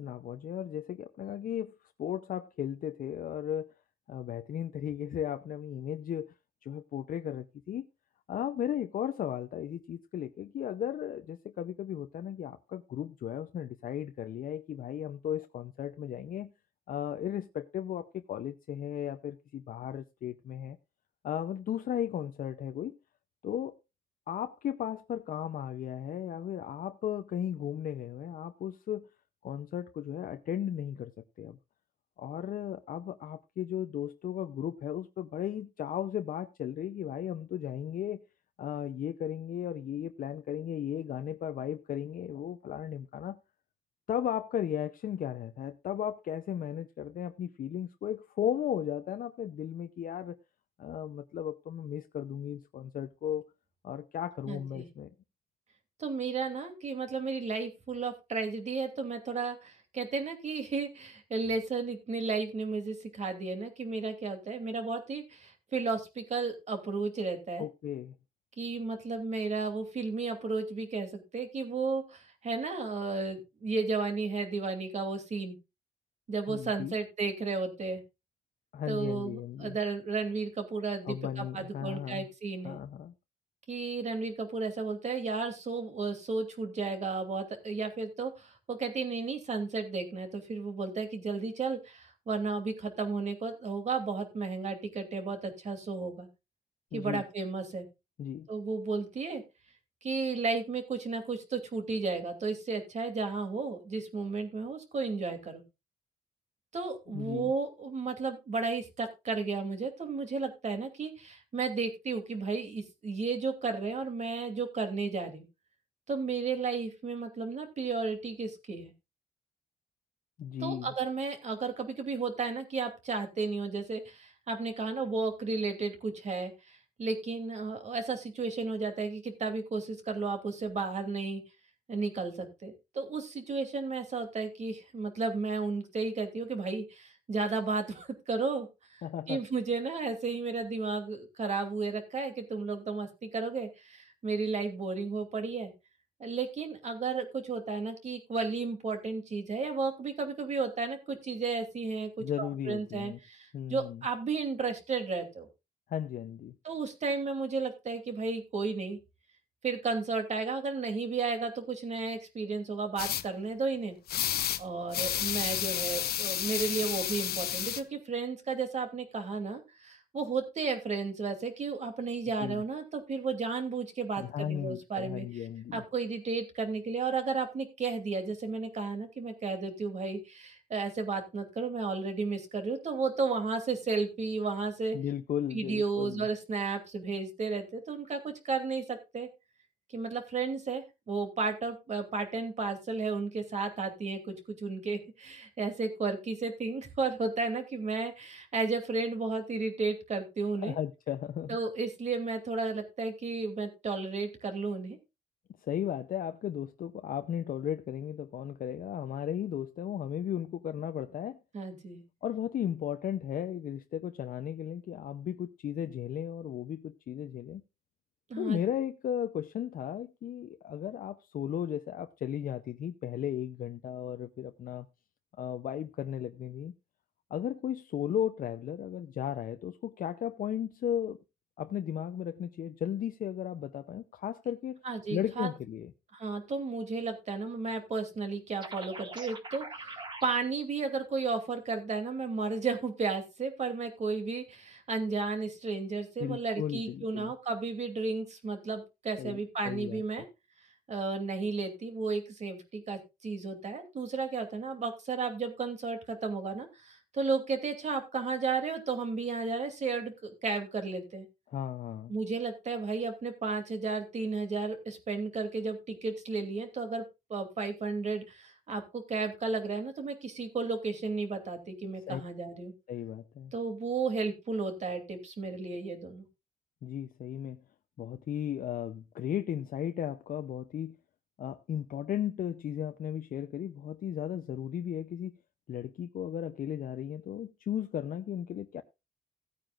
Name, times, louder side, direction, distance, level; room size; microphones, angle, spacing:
voice 1, 0.0-3.7 4.1-6.3 6.6-7.9 8.3-16.5 16.9-20.8 21.2-23.0 23.4-23.8 24.3-29.1 29.4-31.6 32.2-38.2 38.6-43.4 44.1-50.4 50.8-53.4 53.8-55.1 67.6-68.1 76.5-77.0 78.7-79.8 81.0-82.3 82.6-83.1 96.9-97.2 98.2-98.5 107.1-107.5 120.4-120.9 139.0-139.4 152.2-153.2 153.5-154.0 155.9-156.5 172.4-172.6 174.2-175.8 184.9-186.3 200.6-201.6 205.6-211.4 212.2-217.6 218.4-224.9 225.4-226.7 227.3-231.2 231.6-234.8 235.1-235.9 246.2-247.3 249.2-249.4 249.6-250.0 261.5-262.1 272.1-272.2 272.9-273.5 276.8-277.6 278.0-281.0 281.4-285.3 285.7-288.8, left 10 dB, 65° left, 0.6 m, -35 dB
voice 2, 54.5-54.9 56.0-67.6 68.6-75.6 76.3-78.0 78.9-82.8 83.7-96.3 96.9-97.8 98.5-99.4 100.0-105.6 106.7-115.4 116.1-118.9 120.6-131.4 131.9-145.7 146.2-152.1 152.4-155.5 156.6-159.0 159.6-164.0 164.6-185.0 185.5-189.3 189.9-200.8 201.5-205.0 211.5-212.0 218.3-218.6 234.8-235.5 236.1-250.3 250.9-261.2 262.1-267.0 267.3-272.7 273.5-276.2, right 4 dB, 45° right, 2.7 m, -33 dB
sound 1, 163.0-163.2 164.1-164.6 164.9-167.8, left 11 dB, 85° left, 0.9 m, -31 dB
sound 2, 238.6-240.3, right 3 dB, 30° right, 1.8 m, -42 dB
16.5 x 9.0 x 2.4 m
wide cardioid pair, 135°, 16 cm